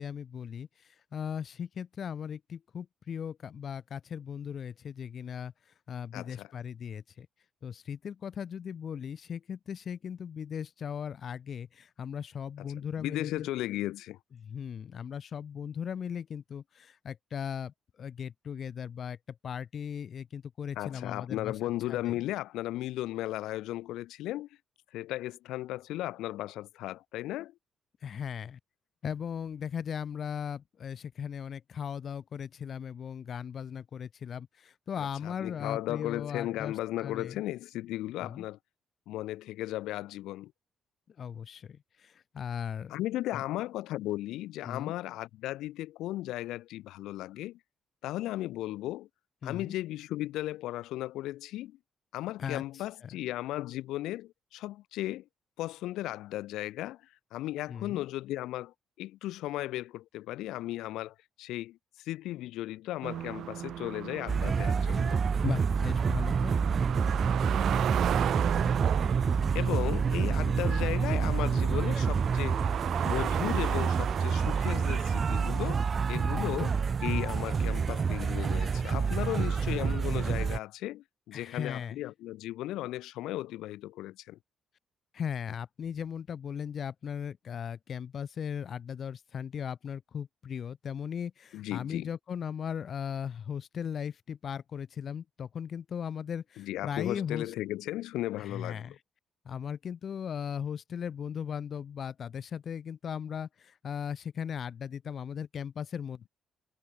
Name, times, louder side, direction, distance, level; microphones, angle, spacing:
voice 1, 0.0-7.3 7.6-13.5 14.4-19.2 19.4-21.6 21.8-22.1 28.0-28.6 29.0-37.4 38.2-38.4 41.2-43.0 43.3-43.4 44.6-44.9 49.4-49.7 52.4-53.2 57.7-58.0 65.4-66.5 76.3-76.7 81.3-82.0 85.1-97.5 98.4-99.0 99.4-106.3, left 7 dB, 55° left, 1.2 m, -38 dB
voice 2, 6.1-6.5 12.6-14.2 20.8-24.5 24.9-27.5 35.0-38.6 39.1-40.5 42.9-47.6 48.0-49.1 49.4-51.8 52.1-55.2 55.6-57.0 57.3-65.2 69.5-72.6 73.0-84.4 91.5-92.1 96.6-98.9, left 15 dB, 90° left, 2.9 m, -36 dB
sound 1, 63.0-77.1 77.8-77.9, right 10 dB, 70° right, 1.0 m, -36 dB
sound 2, 64.3-80.6, right 6 dB, 40° right, 1.1 m, -28 dB
cardioid pair, 90°, 0 cm